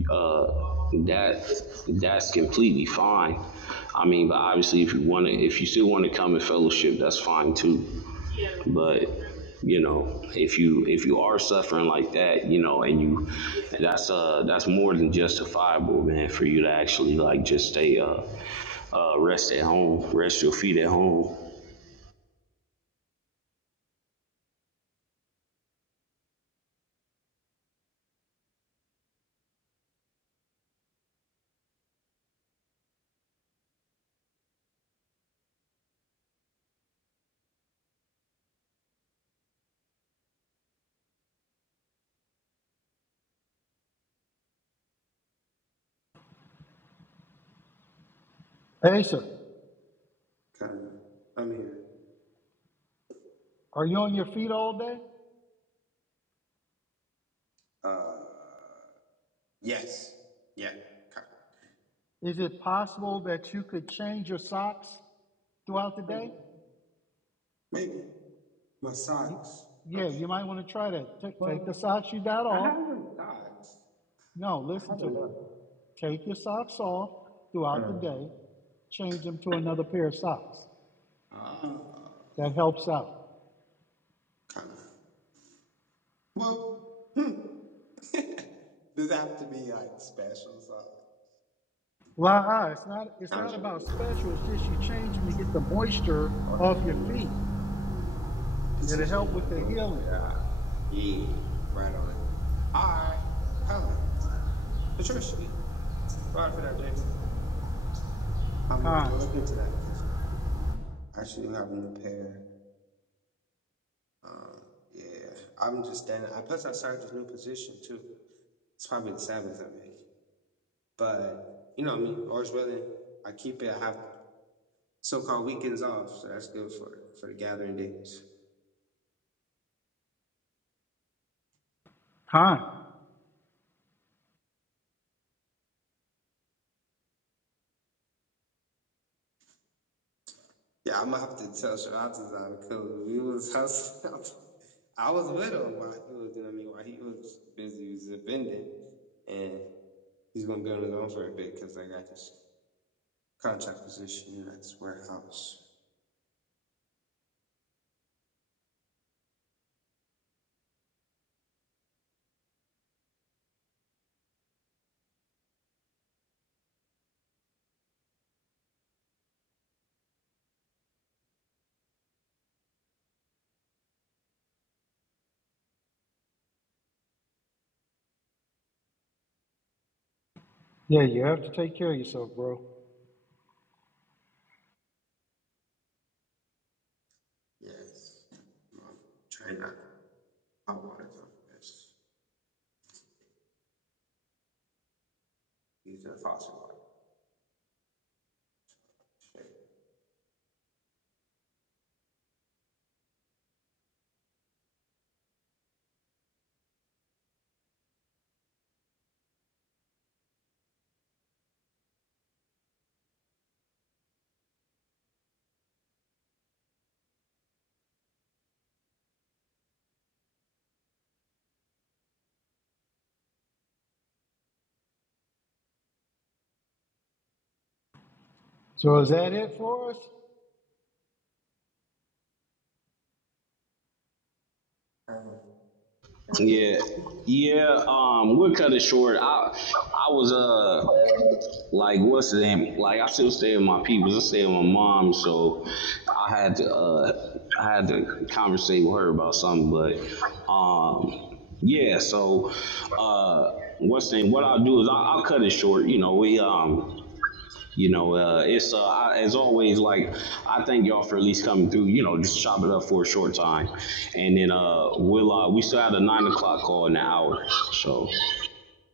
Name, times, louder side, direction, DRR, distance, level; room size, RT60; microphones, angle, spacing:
voice 1, 0.0-21.3 236.3-236.9 237.3-241.4 241.7-251.3 251.6-256.8 257.2-268.5, right 4 dB, 80° right, 13 dB, 1.2 m, -22 dB
voice 2, 48.8-49.3 53.7-55.0 62.2-65.0 65.7-66.3 69.3-69.4 69.9-72.7 74.4-75.1 76.0-77.1 77.5-78.3 78.9-80.6 82.4-83.1 92.2-96.3 96.6-97.3 98.9-100.0 108.8-109.1 132.3-132.6 180.9-182.6 228.8-230.1, left 1 dB, 10° left, 13 dB, 0.9 m, -28 dB
voice 3, 50.6-50.9 51.4-51.8 57.8-58.9 59.6-60.1 60.6-60.8 61.1-61.3 66.1-66.2 67.7-68.1 68.8-69.6 69.9-70.0 71.4-71.7 72.5-73.5 74.9-75.4 77.7-78.0 79.1-79.3 79.5-79.6 81.3-82.2 84.5-85.0 86.4-86.7 87.2-87.4 88.0-88.5 89.0-90.9 93.3-93.9 96.5-96.6 96.9-97.1 98.8-100.4 100.9-101.4 101.7-102.2 102.7-103.3 103.7-104.0 105.0-105.6 106.3-107.0 108.7-110.2 111.1-112.4 114.2-114.6 114.9-118.0 118.8-119.9 121.0-121.4 121.8-122.8 123.2-124.0 125.0-128.2 140.8-144.3 145.0-147.2 147.6-148.6 149.3-149.6 150.3-152.3 153.4-155.6 187.6-188.4 188.7-189.0 189.3-189.8 190.7-191.8 195.9-196.7 199.3-199.5 235.1-235.4 236.3-236.5 240.9-241.2, right 2 dB, 65° right, 8 dB, 2.6 m, -34 dB
sound 1, 93.9-110.8, equal, 15° right, 6.2 m, -30 dB
27.0 x 23.0 x 9.2 m, 1.2 s
head